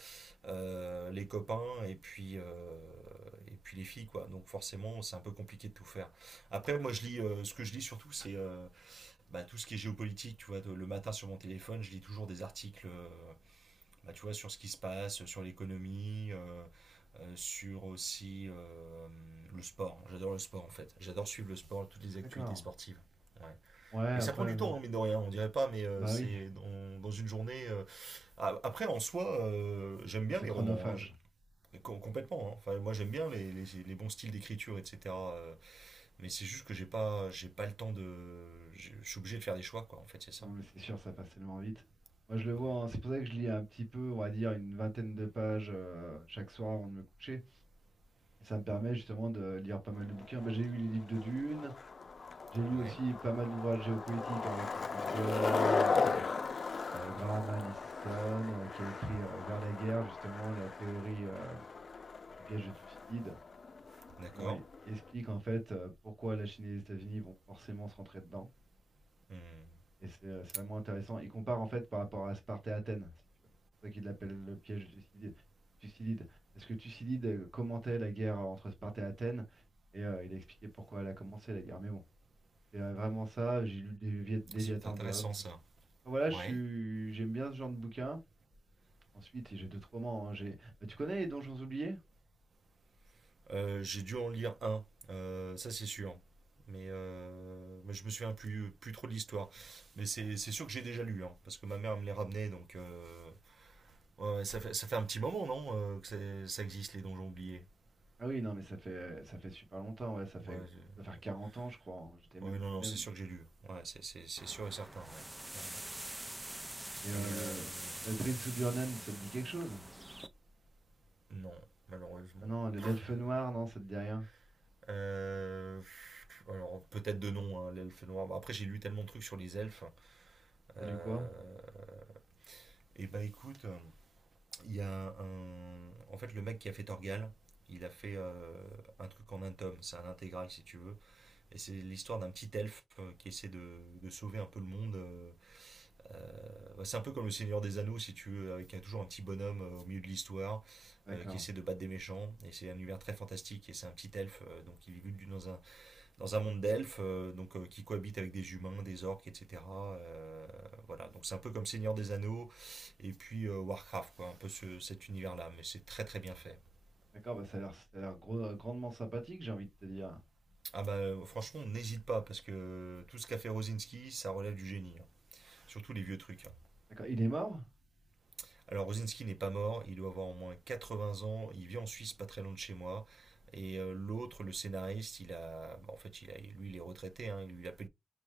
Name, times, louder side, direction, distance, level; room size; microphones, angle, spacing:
voice 1, 0.0-13.3 14.0-23.0 23.4-31.1 31.8-40.5 52.7-53.0 64.2-64.6 69.3-69.7 84.6-85.6 86.3-86.6 93.5-94.8 95.1-96.2 96.7-103.8 104.2-107.6 110.4-110.9 112.4-115.2 115.5-115.8 117.1-118.0 121.3-121.6 121.9-123.0 124.9-130.3 130.8-131.6 131.9-132.0 132.5-132.7 133.0-133.9 134.5-137.3 137.7-166.6 170.7-175.0 175.3-176.5 178.4-187.9, right 4 dB, 85° right, 0.7 m, -41 dB
voice 2, 22.3-22.7 23.9-24.7 26.0-26.4 30.5-31.1 40.4-41.7 42.3-47.4 48.4-51.7 52.5-56.2 56.9-61.6 62.5-63.4 64.3-64.6 64.9-68.5 70.0-73.1 73.8-75.3 75.8-79.6 79.9-82.0 82.7-85.3 86.0-88.2 89.1-92.0 108.2-110.6 111.0-113.0 117.0-117.7 118.0-119.8 122.4-124.2 130.8-131.3 151.1-151.4 167.2-170.2 177.0-177.6, right 2 dB, 55° right, 1.1 m, -39 dB
Skateboard, 50.0-65.1, left 4 dB, 70° left, 0.5 m, -38 dB
sound 1, 114.4-120.3, right 1 dB, 20° right, 0.5 m, -45 dB
6.0 x 2.3 x 3.2 m
wide cardioid pair, 90°, 0 cm